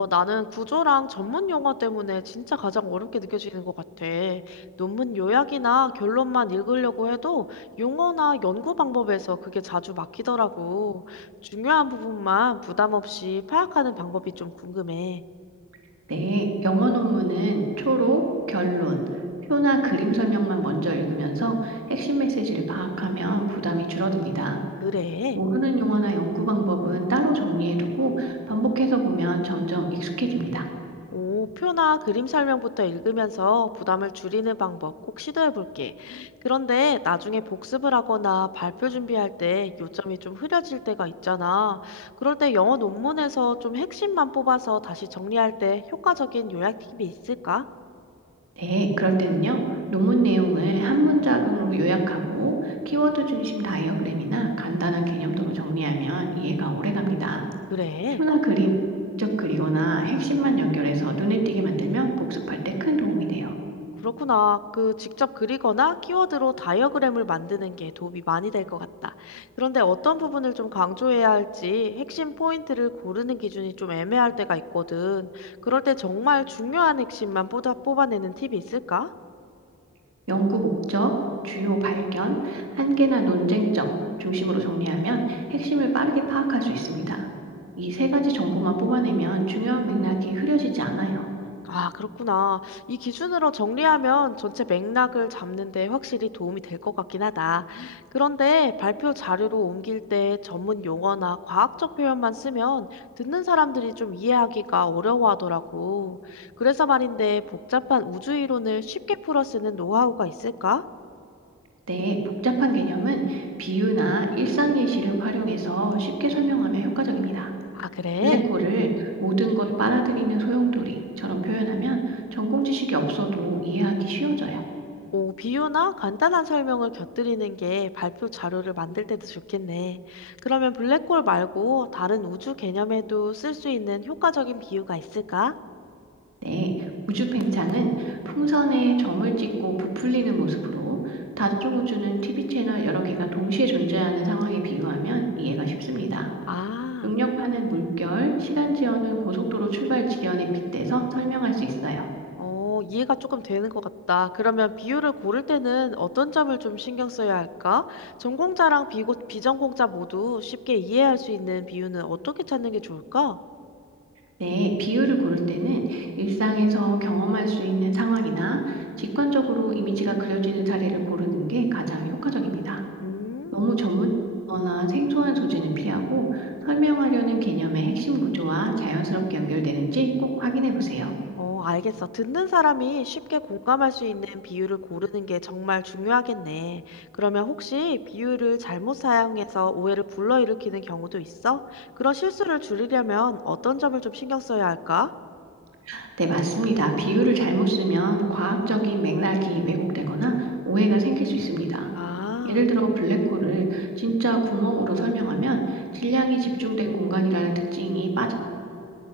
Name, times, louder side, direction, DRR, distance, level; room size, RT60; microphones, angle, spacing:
voice 1, 0.0-3.7 4.0-11.3 11.5-15.2 24.8-25.4 31.1-47.6 57.7-58.2 64.0-79.1 91.6-102.9 103.2-110.8 117.7-118.4 125.1-135.5 146.5-147.1 152.4-153.7 154.1-163.4 173.0-173.7 181.4-195.1 202.0-202.6, left 5 dB, 70° left, 20 dB, 0.6 m, -24 dB
voice 2, 16.1-18.2 18.5-19.0 19.5-24.6 25.3-30.7 48.6-57.5 58.2-58.7 59.2-63.5 80.3-81.1 81.4-83.9 84.2-87.3 87.8-91.3 111.9-117.5 118.2-124.6 136.4-146.3 147.0-152.1 164.4-172.8 173.5-174.1 174.5-181.1 195.9-201.9 202.4-208.3, right 2 dB, 80° right, 5 dB, 3.0 m, -24 dB
19.0 x 18.0 x 9.7 m, 2.7 s
head